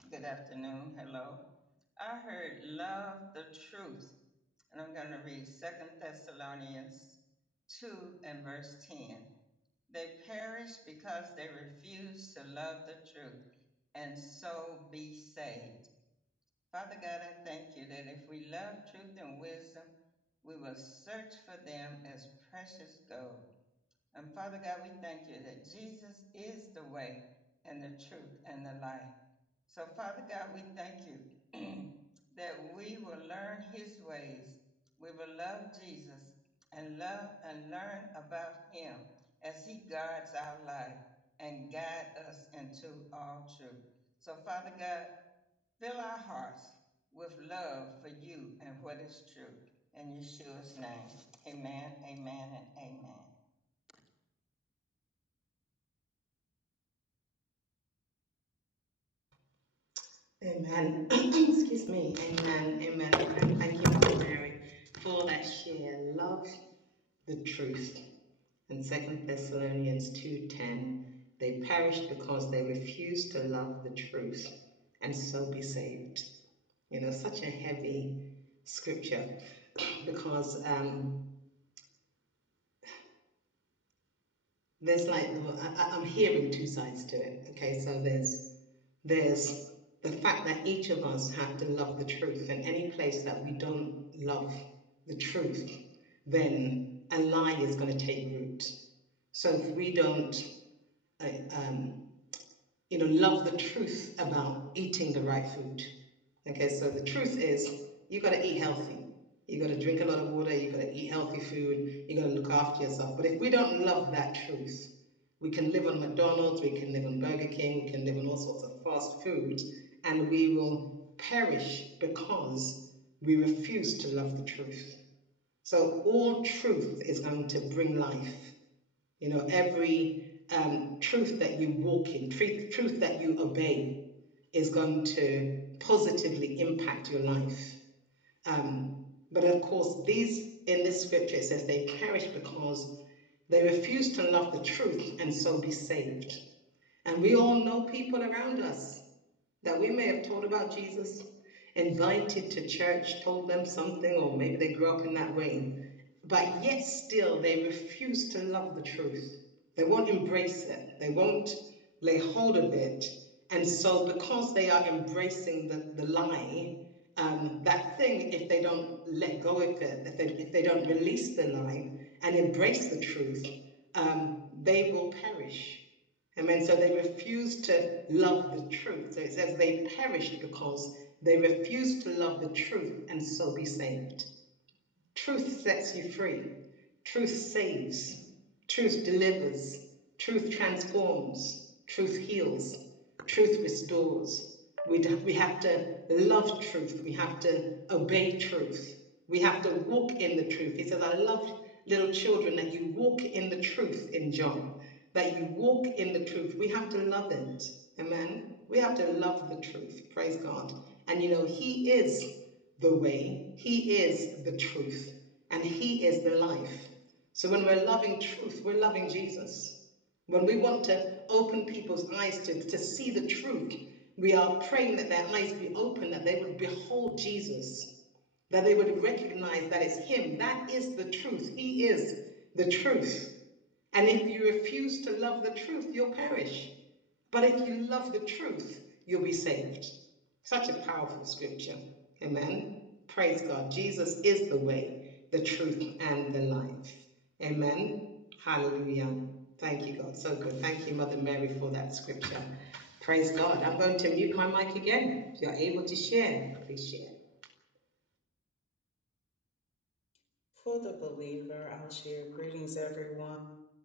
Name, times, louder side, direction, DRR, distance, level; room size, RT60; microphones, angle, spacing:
voice 1, 0.0-1.4 2.0-4.1 4.7-7.2 7.7-9.2 9.9-13.4 13.9-15.8 16.7-19.9 20.4-23.4 24.1-27.2 27.6-29.1 29.7-31.2 31.5-31.9 32.3-34.6 35.0-36.3 36.7-39.0 39.4-41.0 41.4-43.8 44.2-45.1 45.8-46.7 47.1-49.6 49.9-53.3, equal, 5° right, 0 dB, 4.9 m, -47 dB
voice 2, 60.4-66.6 67.3-68.0 68.7-70.9 71.4-74.5 75.0-76.2 76.9-78.1 78.7-81.1 82.8-83.0 84.8-88.4 89.0-89.5 90.0-94.6 95.1-95.8 96.3-96.7 97.1-98.7 99.3-100.5 101.2-101.9 102.9-105.9 106.5-107.7 108.1-109.0 109.5-114.9 115.4-119.6 120.0-120.9 121.2-122.7 123.2-125.0 125.7-128.5 129.2-130.1 130.5-133.9 134.5-135.5 135.8-137.8 138.4-138.9 139.3-142.9 143.5-146.4 147.0-148.9 149.6-151.2 151.5-155.7 156.2-159.4 159.8-161.6 162.0-163.1 163.5-166.7 167.2-171.9 172.2-173.5 173.9-175.8 176.4-180.9 181.2-184.3 185.2-186.5 187.0-188.3 188.7-189.8 190.2-191.6 191.9-192.8 193.3-194.4 194.8-195.8 196.1-198.9 199.3-201.5 201.9-207.7 208.0-208.4 208.7-210.7 211.1-212.3 212.8-215.1 215.5-216.9 217.3-219.7 220.3-221.0 221.3-223.6 224.2-227.9 228.5-232.0 232.5-233.3 233.9-236.7 237.3-238.8 239.1-239.9 240.4-241.8 242.2-242.6 243.1-244.9 245.3-246.9 247.4-247.9 248.4-249.2 249.6-257.1, right 1 dB, 80° right, 7 dB, 4.7 m, -31 dB
voice 3, 260.6-263.4, left 1 dB, 40° left, 4 dB, 4.7 m, -39 dB
29.5 x 13.5 x 9.9 m, 0.89 s
head